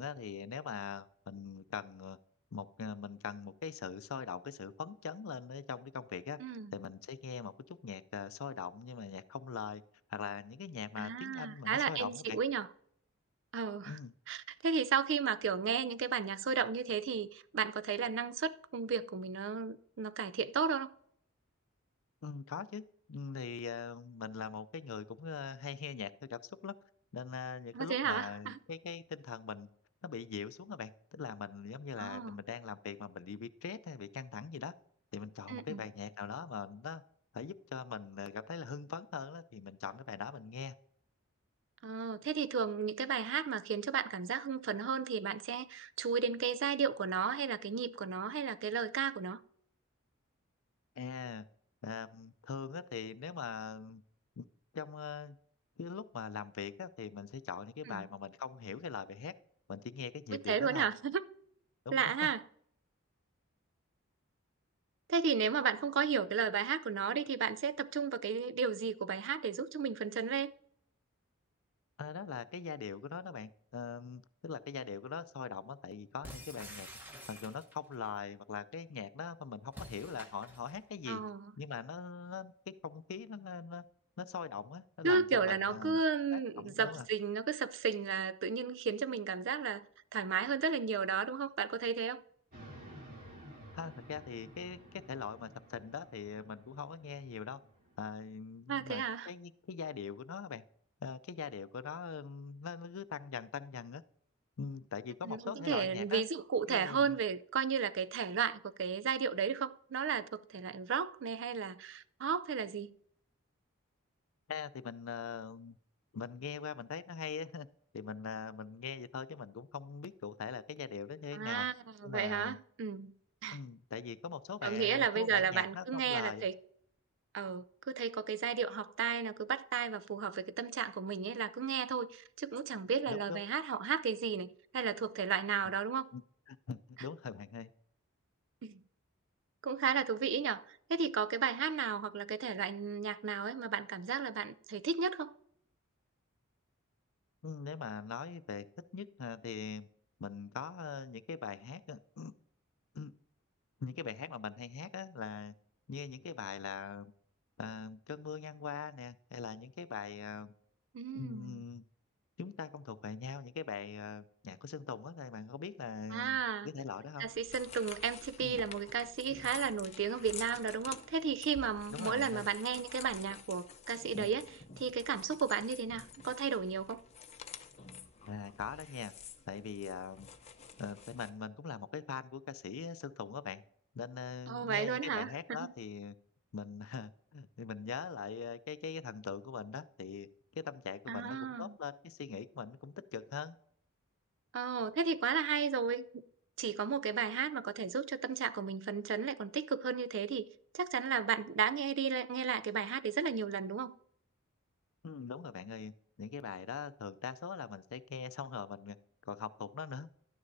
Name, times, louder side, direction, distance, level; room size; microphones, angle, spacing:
voice 1, 0.0-2.2 2.5-6.4 6.7-9.8 10.1-12.4 13.9-14.1 22.2-22.8 23.1-26.8 27.1-29.7 30.0-34.7 35.1-37.0 37.3-40.7 51.0-51.5 51.8-54.0 54.4-54.5 54.7-55.4 55.8-59.3 59.7-60.9 61.9-62.3 72.0-76.9 77.3-81.2 81.6-83.8 84.2-86.0 86.3-87.1 93.7-97.6 98.0-100.6 101.0-104.0 104.6-106.2 106.7-107.2 114.5-115.8 116.1-117.7 117.9-121.7 122.0-122.6 123.5-126.5 133.1-133.4 136.1-136.2 136.5-137.7 147.4-148.7 148.9-149.9 150.2-152.3 152.9-153.1 153.8-155.5 155.9-157.1 157.6-160.5 161.1-161.9 162.4-166.4 166.6-167.3 168.4-168.6 171.9-172.5 174.1-174.3 178.3-179.1 179.5-180.3 180.8-183.6 183.9-186.1 186.5-190.3 190.5-193.6 205.0-209.0 209.3-210.1, left 6 dB, 85° left, 0.5 m, -42 dB
voice 2, 6.4-6.7 11.0-12.7 13.5-14.0 14.3-20.9 27.7-28.5 32.0-32.3 35.5-35.8 41.8-49.4 57.9-58.0 60.3-61.2 61.9-62.4 65.1-70.5 81.1-81.5 85.0-89.9 90.1-92.2 98.7-99.3 105.2-112.9 121.3-121.7 122.0-123.1 123.4-123.6 124.6-126.6 127.3-136.1 138.6-138.8 139.6-145.3 160.9-161.6 166.1-166.7 167.2-174.4 174.8-177.0 184.5-185.7 191.1-191.7 194.5-196.2 196.6-200.5 200.7-203.9, right 6 dB, 60° right, 0.4 m, -34 dB
sound 1, 76.2-78.0 79.7-80.8, equal, 10° right, 1.0 m, -49 dB
sound 2, 92.5-98.0, equal, 40° right, 2.9 m, -54 dB
sound 3, 167.2-181.3, left 7 dB, 30° left, 0.6 m, -50 dB
12.0 x 9.7 x 2.6 m
head